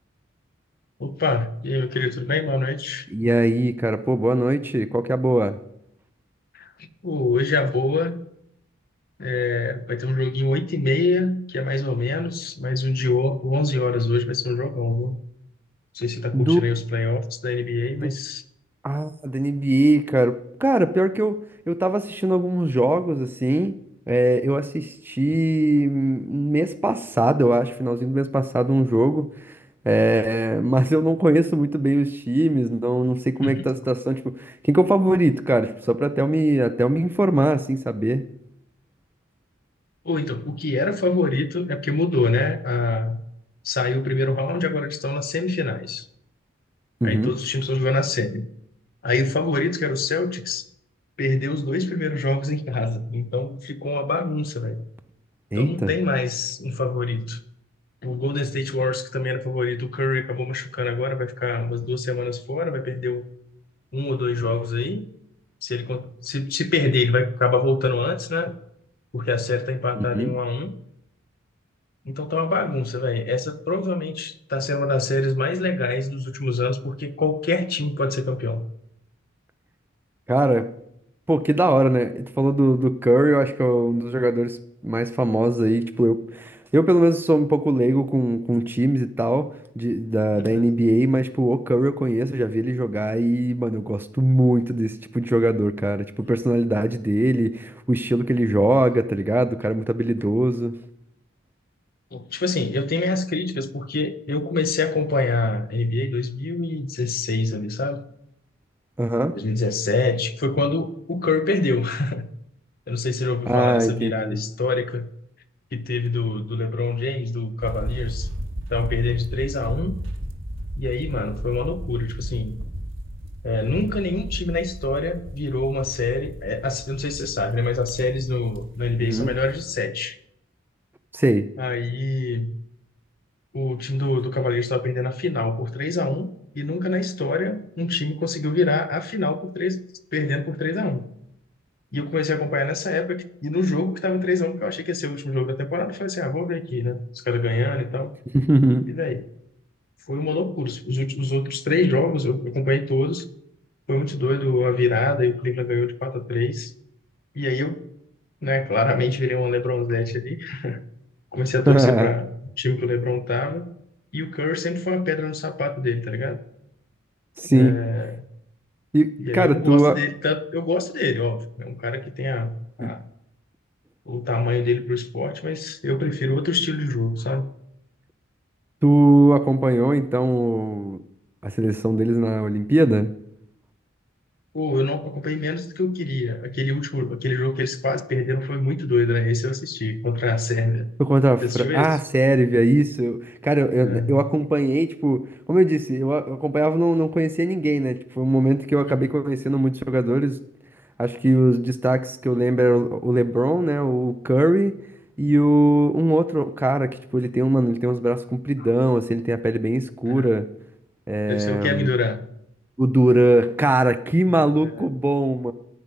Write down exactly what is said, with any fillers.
Opa, e aí, meu querido, tudo bem? Boa noite. E aí, cara, pô, boa noite. Qual que é a boa? Pô, hoje a boa é, vai ter um joguinho oito e meia, que é mais ou menos, mas um de o- onze horas hoje vai ser um jogão, viu? Não sei se você tá Do. curtindo aí os playoffs da N B A, do... mas Ah, da N B A, cara. Cara, pior que eu, eu tava assistindo alguns jogos, assim. É, eu assisti mês passado, eu acho, finalzinho do mês passado, um jogo. É, mas eu não conheço muito bem os times, não, não sei como é que tá a situação. Tipo, quem que é o favorito, cara? Tipo, só pra até eu me, até eu me informar, assim, saber. ou então, o que era favorito é porque mudou, né? A- Saiu o primeiro round, agora eles estão nas semifinais. Aí todos os Uhum. times estão jogando a semi. Aí o favorito, que era o Celtics, perdeu os dois primeiros jogos em casa. Então ficou uma bagunça, velho. Então não Eita. tem mais um favorito. O Golden State Warriors, que também era favorito, o Curry acabou machucando agora, vai ficar umas duas semanas fora, vai perder um ou dois jogos aí. Se ele con- se, se perder, ele vai acabar voltando antes, né? Porque a série tá empatada em um Uhum. a um. Então tá uma bagunça, velho. Essa provavelmente tá sendo uma das séries mais legais dos últimos anos, porque qualquer time pode ser campeão. Cara, pô, que da hora, né? Tu falou do, do Curry, eu acho que é um dos jogadores mais famosos aí. Tipo, eu, eu pelo menos sou um pouco leigo com, com times e tal, de, da, da N B A, mas, tipo, o Curry eu conheço, já vi ele jogar e, mano, eu gosto muito desse tipo de jogador, cara. Tipo, a personalidade dele, o estilo que ele joga, tá ligado? O cara é muito habilidoso. Tipo assim, eu tenho minhas críticas, porque eu comecei a acompanhar a N B A em dois mil e dezesseis ali, sabe? Aham. dois mil e dezessete, que foi quando o Curry perdeu. Eu não sei se você já ouviu falar Ah, dessa virada entendi. histórica que teve do, do LeBron James, do Cavaliers. Estavam perdendo de três a um. E aí, mano, foi uma loucura. Tipo assim, é, nunca nenhum time na história virou uma série. É, assim, eu não sei se você sabe, né? Mas as séries no, no N B A são Uhum. melhores de sete. Sei. Aí o time do, do Cavaliers estava perdendo a final por três a um. E nunca na história um time conseguiu virar a final por três, perdendo por três a um. E eu comecei a acompanhar nessa época, e no jogo que estava três a um, que eu achei que ia ser o último jogo da temporada, eu falei assim, ah, vou ver aqui, né? Os caras ganhando e tal. E daí? Foi uma loucura. Os últimos, os outros três jogos, eu acompanhei todos. Foi muito doido a virada, e o Cleveland ganhou de quatro a três. E aí eu, né, claramente virei um LeBronzete ali. Comecei a torcer para o time que o LeBron tava. E o Curry sempre foi uma pedra no sapato dele, tá ligado? Sim. E, E aí eu cara, não tu. gosto dele tanto. Eu gosto dele, óbvio. É um cara que tem a, a o tamanho dele para o esporte, mas eu prefiro outro estilo de jogo, sabe? Tu acompanhou então o- a seleção deles na Olimpíada? Pô, eu não acompanhei menos do que eu queria. Aquele último, aquele jogo que eles quase perderam foi muito doido, né? Esse eu assisti, contra a Sérvia. Foi contra a Você Fra... assistiu Ah, esse? Sérvia, isso. Eu- Cara, eu, eu eu É. acompanhei, tipo, como eu disse, eu, a- eu acompanhava, não, não conhecia ninguém, né? Tipo, foi um momento que eu acabei conhecendo muitos jogadores. Acho que os destaques que eu lembro eram o LeBron, né? O Curry e o, um outro cara que, tipo, ele tem um, mano, ele tem uns braços compridão, assim, ele tem a pele bem escura. Deve ser o Kevin Durant. O Duran, cara, que maluco bom, mano.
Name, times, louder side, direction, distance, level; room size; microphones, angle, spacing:
voice 1, 1.0-3.1 6.5-8.2 9.2-15.2 15.9-18.4 33.4-33.7 40.0-43.2 43.6-46.0 47.0-48.5 49.0-50.6 51.2-54.8 55.5-57.4 58.0-63.2 63.9-65.1 65.6-68.6 69.1-70.8 72.0-78.6 90.5-90.6 102.1-108.0 109.3-112.3 112.9-115.1 115.7-118.3 118.7-120.0 120.8-122.7 123.4-130.2 131.6-132.5 133.5-136.3 136.5-139.8 140.1-141.1 141.9-148.1 148.9-149.2 150.1-153.2 153.9-156.7 157.3-157.8 158.4-160.8 161.3-162.3 162.6-163.7 164.1-166.4 167.5-168.2 169.2-173.0 174.1-177.5 184.5-190.9 191.4-192.0 193.8-194.2 208.6-208.7 210.1-210.3 211.3-212.2 214.2-214.9, left 3 dB, 45° left, 0.8 m, -25 dB
voice 2, 3.1-5.6 16.3-16.6 18.8-21.4 21.7-23.7 24.1-29.3 29.8-38.2 47.0-47.3 55.5-55.9 70.0-70.3 80.3-80.7 81.3-84.6 84.8-89.5 89.8-100.8 109.0-109.4 113.5-114.4 129.0-129.3 131.1-131.5 148.3-148.9 161.7-162.1 167.4-167.8 168.9-170.0 172.8-172.9 178.8-181.0 181.4-183.1 191.0-200.4 201.0-204.8 205.2-210.5 211.1-211.9 212.8-215.5, right 1 dB, 10° right, 0.4 m, -20 dB
sound 1, 117.6-129.6, equal, 70° right, 1.6 m, -34 dB
15.0 x 9.6 x 5.2 m
head